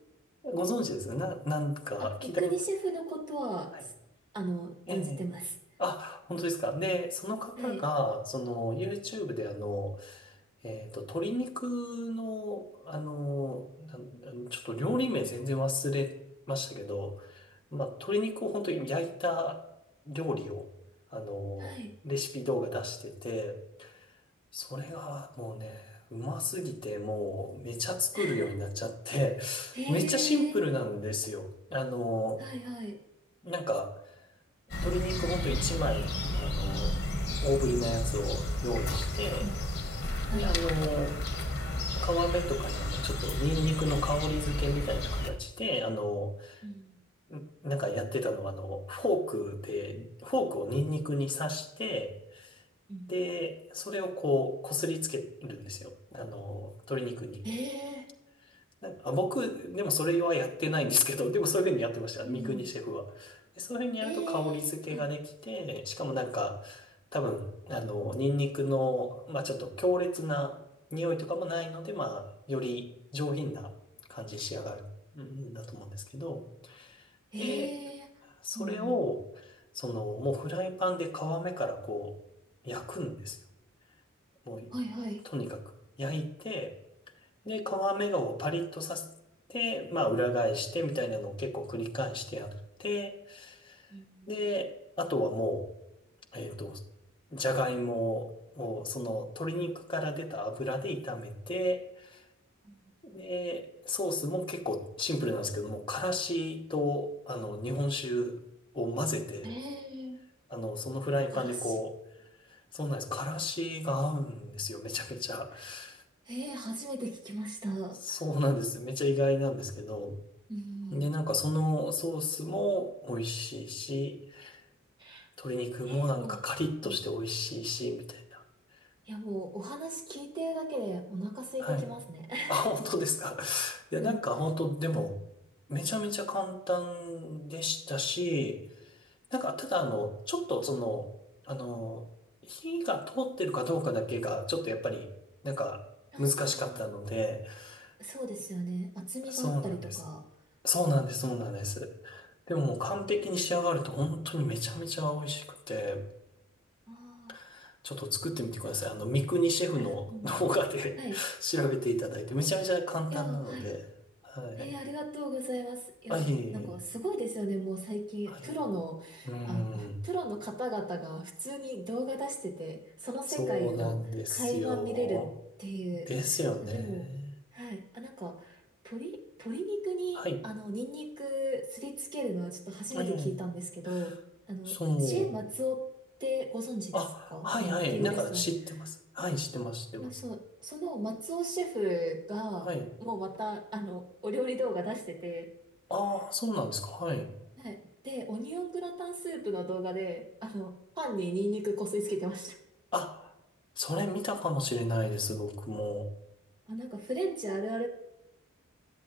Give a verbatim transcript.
ご存知ですよね。な、なんあ、か聞いたこと。イカリシェフのことは、はい。あの、存じてええ。ます。あ、本当ですか。で、その方はい。が、その YouTube であの、えっと、鶏肉の、あの、なんちょっと料理名全然忘れましたけど、まあ、鶏肉を本当に焼いた料理を、あの、はい。レシピ動画出してて、それがもうね、うますぎて、もうめちゃ作るようになっちゃって、へめっちゃシンプルえ。なんですよ。あの、はいはい。なんか、鶏肉ほんといちまい、あの、大ぶりなやつを用意して、で、あはい。の、皮目とかにあの、ちょっとニンニクの香り付けみたいな形で、あの、うん。んなんかやってたのは、あの、フォークで、フォークをニンニクに刺して、うん。で、それをこう、こすりつけるんですよ。あの、鶏肉へに。え。なんかあ僕、でもそれはやってないんですけど、でもそういうふうにやってました、三國うん。シェフは。でそういうふうにやると香り付けがでええ。きて、しかもなんか、多分、あの、ニンニクの、まあちょっと強烈な匂いとかもないので、まあ、より上品な感じに仕上がるんだと思うんですけど、で、へえ。うそれん。を、その、もうフライパンで皮目からこう、焼くんですよ。もう、はいはい。とにかく焼いて、で、皮目をパリッとさせて、まあ裏返してみたいなのを結構繰り返してやって、うん。で、あとはもう、えっと、じゃがいもを、その鶏肉から出た油で炒めて、で、ソースも結構シンプルなんですけども、からしと、あの、日本酒を混ぜえて、え。あの、そのフライパンでからし。こう、そうなんです。からしが合うんですよ、めちゃめちゃ。ええ、初めて聞きました。そうなんです。めっちゃ意外なんですけど。うで、ん。なんかそのソースも美味しいし、鶏肉もええ、なんかもう、カリッとして美味しいし、みたいな。いやもう、お話聞いてるだけでお腹空いてはい。きますね。あ、本当ですか。いや、なんか本当、でも、めちゃめちゃ簡単でしたし、なんか、ただあの、ちょっとその、あの、火が通ってるかどうかだけが、ちょっとやっぱり、なんか、難しかったので、そうですよね。厚みがあそうったりなんです。とか。そうなんです、そうなんです。でももう完璧に仕上がると本当にめちゃめちゃ美味しくて、あちょっと作ってみてください。あの、三國シェフあ、のも動画う、で はい。調べていただいて、めちゃめちゃ簡いや、単なのはい。で、はえーあい。りがとうございます。いや、あ、いえいなんかえ、すごいですよね。もう最近、プロはい。の、うあの、プん。ロの方々が普通に動画出してて、その世そうな界がんです垣間見れるっよ。ていう。ですよでも、ね。はい。あ、なんか、鶏、鶏肉に、あはい。の、ニンニクすりつけるのはちょっと初めて聞いたんええ、ですけど、あの、知恵そ松尾ってご存知ですあ、か？あの、はいはい。なんか ティービーエス の。知ってます。はい、知ってます、知ってます。まあそう、その松尾シェフが、はい。もうまた、あの、お料理動画出してて、ああ、そうなんですか。はい。はい。で、オニオングラタンスープの動画で、あの、パンにニンニクこすりつけてました。あ、それ見たかもしれないです、僕も。あ、なんかフレンチあるある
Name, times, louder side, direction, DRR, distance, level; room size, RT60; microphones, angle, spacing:
voice 1, 0.4-2.5 3.7-3.8 4.9-5.2 5.8-10.3 10.6-16.1 16.5-17.5 17.7-19.6 20.1-20.7 21.1-21.8 22.0-24.0 24.5-32.4 33.4-33.9 34.8-37.0 37.4-39.5 40.3-41.1 42.0-46.6 47.3-52.5 53.1-57.4 58.8-70.6 70.9-72.9 73.1-73.7 74.1-74.8 75.1-77.0 77.3-77.7 78.4-79.5 79.7-82.1 82.6-83.4 84.5-84.7 85.3-85.6 86.0-86.7 87.4-89.0 89.5-92.5 92.8-93.8 94.3-95.7 96.3-96.8 97.3-98.3 98.6-102.2 103.0-108.4 108.7-109.5 110.5-111.9 112.7-116.0 118.0-120.1 120.9-124.6 125.4-128.4 131.6-131.9 132.5-135.1 135.7-138.6 139.3-141.1 141.4-142.0 142.4-145.1 145.4-145.8 146.2-147.9 149.3-150.0 150.6-156.0 157.3-163.9 164.2-164.7 166.1-166.7 168.3-168.5 169.2-169.9 173.4-175.3 176.1-177.3 180.1-180.4 182.9-183.3 183.9-184.1 184.7-185.3 186.9-190.2 192.6-192.9 195.9-197.3 202.9-203.3 203.8-206.1, left 1 dB, 25° left, 1 dB, 0.9 m, -33 dB
voice 2, 2.0-3.7 4.3-5.5 7.6-7.8 21.6-21.9 28.1-28.5 29.7-30.6 32.4-33.0 39.4-39.8 40.3-40.5 46.6-47.0 52.9-53.1 57.4-58.1 62.2-62.6 64.0-65.0 77.3-78.1 78.5-78.9 84.7-85.2 93.9-94.4 102.6-102.8 109.4-110.2 111.3-111.6 116.3-118.2 120.5-121.0 125.0-125.3 125.9-126.4 126.8-127.0 129.1-132.7 134.0-134.2 146.1-146.7 148.0-150.2 156.9-157.3 159.7-160.4 161.0-161.2 163.1-163.7 164.6-166.2 166.5-174.0 174.3-175.2 175.6-176.1 176.7-177.1 177.5-178.6 178.8-184.2 184.5-184.8 185.0-185.8 186.2-187.0 187.3-188.5 190.0-192.7 193.0-195.5 197.6-197.8 198.0-202.6 206.7-207.9, right 1 dB, 20° right, 3 dB, 0.9 m, -36 dB
sound 1, 34.7-45.3, left 1 dB, 50° left, 0.9 m, -32 dB
11.5 x 7.5 x 2.5 m, 0.90 s
head